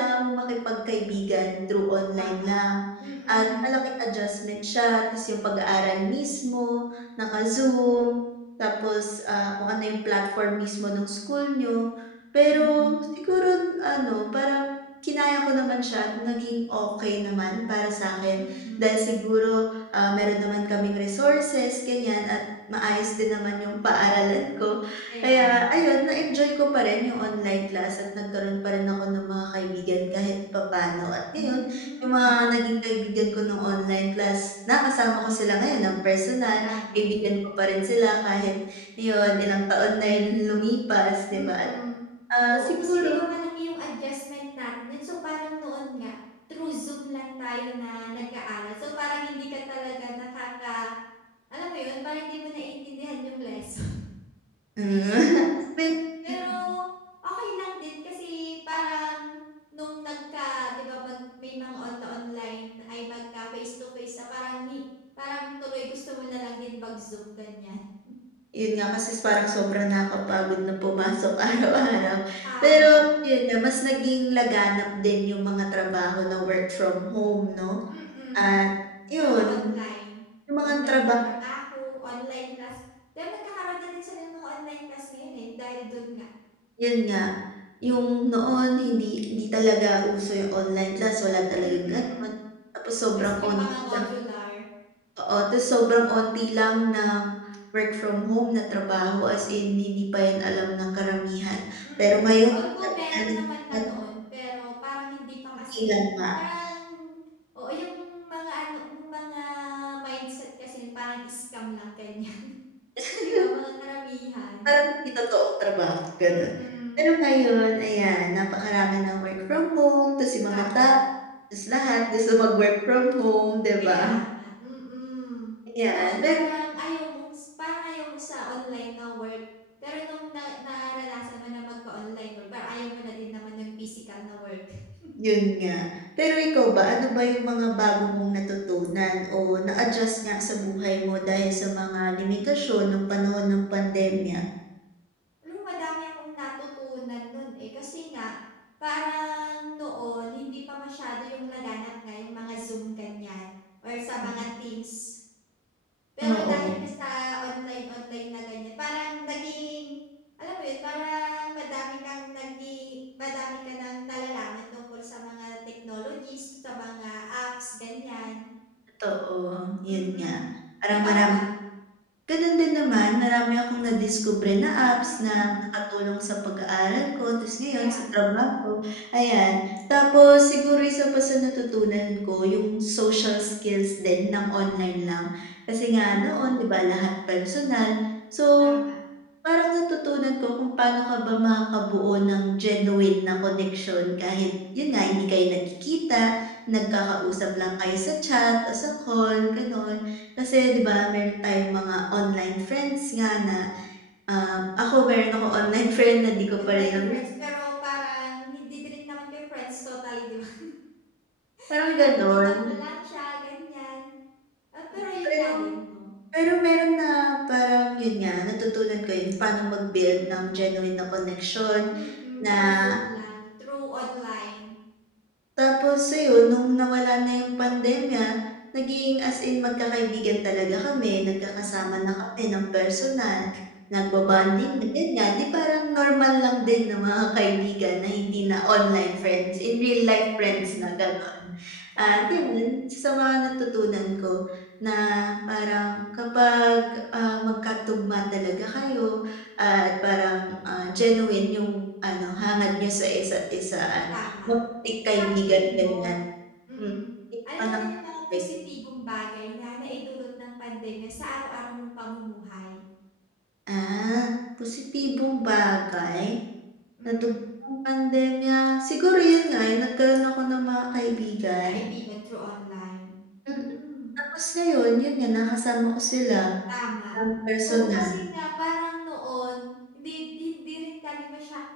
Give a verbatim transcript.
na makipagkaibigan through online lang at Mm. malaking adjustment siya tas yung pag-aaral mismo, naka-Zoom, tapos, ah, kung ano yung platform mismo nung school niyo. Pero Mm. siguro ano, parang kinaya ko naman siya at naging okey naman para sa'kin dahil Mm. siguro, ah, meron naman kaming resources ganyan at maayos din naman yung paaralan ko. Kaya Kaya nga. ayun, na-enjoy ko pa rin yung online class at nagkaroon pa rin ako ng mga kaibigan kahit papaano at ngayon yung mga Hmm. naging kaibigan ko nung online class nakasama ko sila ngayon ng personal, Tama. kaibigan ko pa rin sila kahit yun, ilang taon na yung lumipas, 'di ba at, Mm. ah, Oo, kasi 'di ba siguro malaki yung adjustment natin din. So, parang noon nga through Zoom lang tayo na nag-aaral. So, parang hindi ka talaga nakaka alam mo yun, parang hindi mo naiintindihan yung lesson. Hmm. Pero okey lang din kasi parang nung nagka 'di ba 'pag may mga on-online ay magka face to face na parang hi parang tuloy gusto mo na lang din mag-Zoom, ganyan. Yun nga kasi parang sobrang nakakapagod na pumasok araw-araw. Pero Tama. yun nga, mas naging laganap din yung mga trabaho na work from home 'no at Mm. Oo, yun, online. yung mga Online na traba trabaho, online class. Pero nagkakaroon na din sila ng mga online class ngayon, eh, dahil dun nga. Yun nga, yung noon hindi hindi talaga uso yung online class, wala talagang gano'n. Mm. Tapos Tas sobrang may mga onti lang modular. oo, tas sobrang onti lang ng work from home na trabaho as in hindi pa yun alam ng karamihan. Pero Mm. ngayon Although meron naman na noon, pero parang hindi pa Konti kasi lang nga. parang oo, yung mga ano, yung mga mindset kasi parang scam lang, ganyan. 'Di ba mga karamihan. Parang hindi totoong trabaho, gano'n. Mm. Pero ngayon, ayan, napakarami ng work from home tas yung mga tao, Tama. tas lahat gusto mag-work from home, 'di ba? Kaya nga, mm. Yan, Noon pero parang ayaw mong s parang ayaw mo sa online na work. Pero nung na naranasan mo na magka-online work, parang ayaw mo na din naman yung pisikal na work. Yun nga. Pero ikaw ba, ano ba yung mga bago mong natutunan o na-adjust nga sa buhay mo dahil sa mga limitasyon nung panahon ng pandemya? Alam mo madami akong natutunan nun, eh, kasi nga parang noon hindi pa masyado yung laganap nga yung mga Zoom, ganyan or sa mga Teams. Pero dahil Oo. nga sa online-online na ganyan, parang naging alam mo yun, parang madami kang nagi madami ka ng nalalaman tungkol sa mga technologies, sa mga apps, ganyan. Totoo, yun nga. Mm. Parang Ikaw marami ba? gano'n din naman, marami akong nadiskubre na apps na Mm. nakatulong sa pag-aaral ko tas ngayon sa Kaya nga. trabaho, ayan. Tapos siguro isa pa sa natutunan ko yung social skills din ng online lang. Kasi nga noon 'di ba lahat personal, so Tama. parang natutunan ko kung paano ka ba makakabuo ng genuine na connection kahit yun nga, hindi kayo nagkikita, nagkakausap lang kayo sa chat o sa call, gano'n. Kasi 'di ba meron tayong mga online friends nga na, um, ako meron akong online friend na 'di ko pa rin Online nami friends, pero parang hindi din naman kayo friends totally, 'di ba? Parang 'Di ba nakita mo gano'n. lang siya, ganyan. Ah, pero yun nga Pero din 'no. pero meron na parang yun nga, natutunan ko yun paano mag-build ng genuine na connection Mm, na through Zoom lang, through online. Tapos ayun, nung nawala na yung pandemya, naging as in magkakaibigan talaga kami, nagkakasama na Mm. kami ng personal, nagbo-bonding na ganyan. 'Di parang normal lang din na mga kaibigan na hindi na online friends, in real life friends na Mm. gano'n. At Tama. yun, isa sa mga natutunan ko na parang kapag, ah, magkatugma talaga kayo at parang, ah, genuine yung ano, hangad niyo sa isa't isa at Tama. maging Tsaka kaibigan tingin ganyan. mo Hmm, mm, ano naman yung mga positibong bagay na naidulot ng pandemya sa araw-araw mong pamumuhay? Ah, positibong bagay na dulot Mm. ng pandemya, siguro yun nga, yung nagkaroon ako ng mga kaibigan. Kaibigan through online. Mm, Mm. tapos ngayon, yun nga nakasama ko sila Tama. ng Oo, personal. kasi nga parang noon hindi hindi rin kami masya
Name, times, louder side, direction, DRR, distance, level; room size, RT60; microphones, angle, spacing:
voice 1, 0.0-2.8 3.3-8.2 8.6-11.9 12.3-13.0 13.3-14.7 15.0-18.4 18.8-22.4 22.7-36.6 36.9-41.7 42.3-42.6 42.9-43.2 54.8-55.4 55.8-55.9 68.5-77.8 78.3-78.7 79.1-79.7 80.5-81.2 86.8-87.3 87.8-92.3 92.8-93.6 93.9-94.0 95.2-97.3 97.7-102.5 102.8-103.3 103.7-103.8 105.7-106.3 113.0-113.5 114.7-116.5 117.0-121.0 121.5-124.2 125.8-126.4 135.2-144.4 156.2-156.7 169.0-170.4 170.8-171.4 172.3-188.0 188.3-188.8 189.4-203.9 204.3-207.2 211.7-212.7 215.2-215.6 216.3-222.1 222.4-223.0 225.6-228.4 228.7-233.5 233.9-244.4 244.8-254.1 254.5-254.6 255.0-256.2 256.8-256.9 257.6-257.8 258.3-258.4 263.7-264.3 264.6-266.4 267.0-267.3 267.6-271.8 273.5-273.6 274.2-276.6 277.1-278.1, right 2 dB, 55° right, 1 dB, 0.6 m, -23 dB
voice 2, 2.2-2.5 3.0-3.8 12.5-13.0 18.3-18.9 25.1-25.7 31.3-32.7 36.6-37.0 41.3-42.0 42.5-46.2 46.5-50.9 51.5-54.0 55.0-55.5 55.8-55.9 56.2-56.9 57.2-59.4 59.7-64.9 65.2-68.1 72.4-73.0 77.9-78.6 79.2-80.3 80.6-82.7 83.2-86.3 91.6-92.3 93.1-94.6 101.8-106.0 106.3-107.2 107.5-112.5 113.0-114.7 116.3-117.0 120.5-121.0 123.8-125.6 125.9-129.4 129.8-135.2 145.4-148.3 148.8-153.5 153.8-155.2 156.2-160.0 160.4-165.6 165.8-168.5 169.9-170.5 170.9-171.5 175.0-175.5 177.7-178.3 186.0-186.4 188.6-189.0 197.2-197.4 206.6-210.7 211.6-212.1 212.5-214.1 214.7-216.1 220.1-220.5 221.9-224.8 231.6-232.0 234.3-234.7 240.4-241.1 242.0-242.4 254.1-254.5 255.2-256.2 256.7-257.1 257.4-262.8 267.0-267.5 271.6-273.1 273.5-274.1 276.7-277.2 277.7-281.6, equal, 35° left, -7 dB, 0.9 m, -35 dB
4.0 x 2.6 x 3.4 m, 0.91 s
head